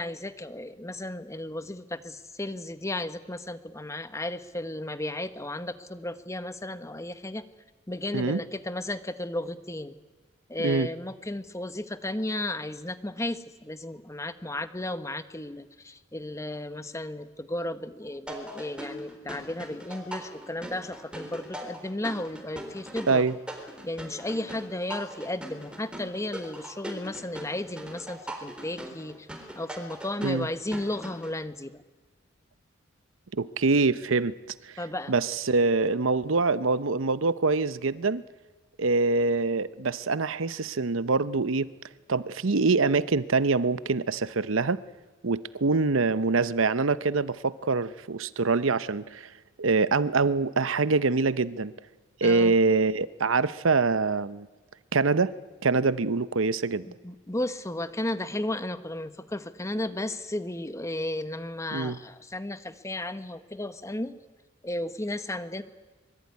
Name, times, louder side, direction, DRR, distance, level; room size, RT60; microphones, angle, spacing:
voice 1, 0.0-7.4 7.9-9.9 10.5-23.2 23.8-29.3 29.5-31.8 34.8-35.1 52.2-52.5 57.0-64.2 64.6-65.6, left 1 dB, 15° left, 11 dB, 1.2 m, -34 dB
sound 1, 18.3-31.3, equal, 5° right, 4.0 m, -41 dB
voice 2, 33.3-34.3 34.6-34.7 35.1-38.2 38.8-41.7 42.1-44.8 45.2-49.3 49.6-51.7 52.2-54.5 54.9-55.3 55.6-56.9 61.7-62.0, right 3 dB, 75° right, 16 dB, 0.8 m, -24 dB
25.0 x 23.0 x 9.6 m, 1.3 s
head